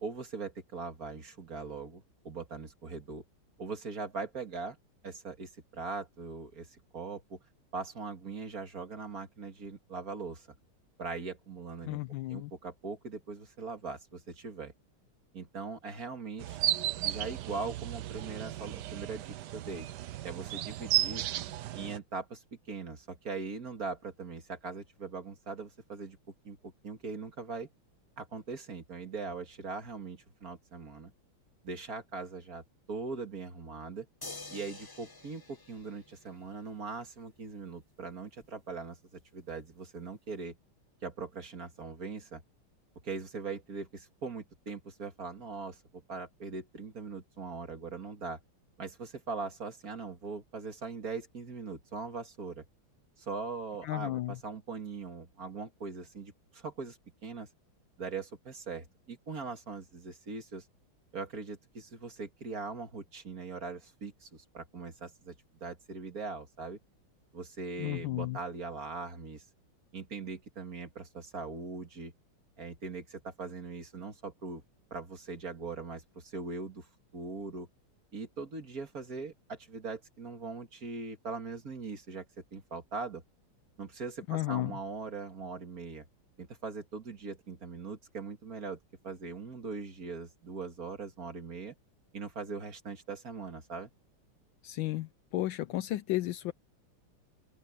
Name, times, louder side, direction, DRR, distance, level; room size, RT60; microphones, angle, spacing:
voice 1, 0.0-3.2 3.6-4.8 5.0-7.4 7.7-10.5 11.0-12.0 12.3-14.7 15.3-16.6 17.0-19.9 20.2-21.2 21.7-26.2 26.4-26.6 26.8-27.7 28.2-31.1 31.6-34.1 34.5-40.5 41.0-42.4 43.0-48.4 48.8-52.6 53.2-57.5 58.0-60.7 61.1-65.4 65.6-66.8 67.3-69.5 69.9-72.1 72.6-74.6 74.9-76.9 77.1-77.7 78.1-82.3 82.5-83.2 83.8-86.1 86.4-91.7 92.1-93.9, right 4 dB, 45° right, 2.3 m, -41 dB
voice 2, 11.8-12.5 53.8-54.4 67.8-68.4 84.3-84.8 94.6-96.5, left 15 dB, 75° left, 1.2 m, -33 dB
sound 1, 16.4-22.0, right 12 dB, 70° right, 1.1 m, -34 dB
sound 2, 34.2-36.7 38.4-38.5, left 3 dB, 15° left, 0.9 m, -47 dB
open air
omnidirectional pair, 2.3 m